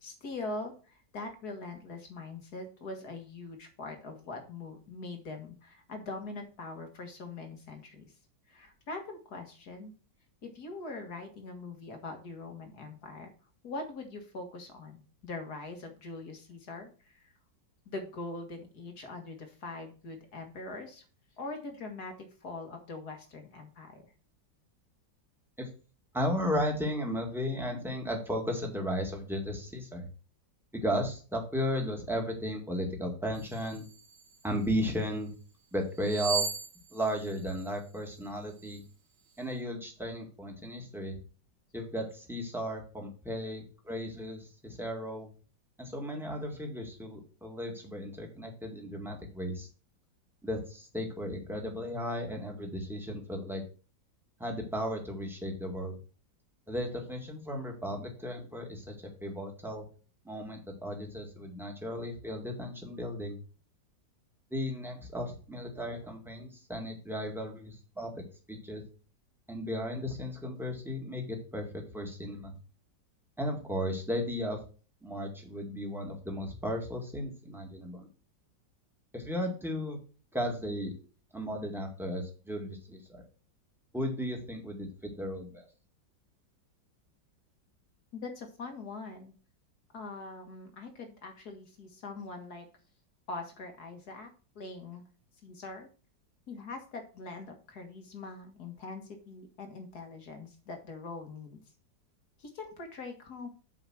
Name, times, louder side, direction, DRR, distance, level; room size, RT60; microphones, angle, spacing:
voice 1, 0.0-8.1 8.5-9.9 10.4-13.3 13.6-17.3 17.9-21.0 21.4-24.0 88.1-89.3 89.9-92.7 93.3-94.3 94.6-95.1 95.4-95.9 96.5-101.6 102.4-103.5, left 3 dB, 55° left, 5 dB, 2.2 m, -42 dB
voice 2, 26.1-30.1 30.7-33.9 34.4-35.3 35.7-36.5 36.9-38.8 39.4-41.2 41.7-45.3 45.8-49.7 50.4-53.6 54.4-56.0 56.7-58.9 59.2-59.8 60.2-63.4 64.5-68.8 69.5-71.7 71.9-72.6 73.4-74.6 75.0-78.1 79.1-80.0 80.3-80.9 81.3-83.2 83.9-85.7, equal, ahead, 1 dB, 1.9 m, -35 dB
Earie object of power, 33.4-34.9 36.0-38.2 38.6-38.8, right 6 dB, 75° right, 1.9 m, -37 dB
8.1 x 5.1 x 6.3 m, 0.37 s
omnidirectional pair, 2.0 m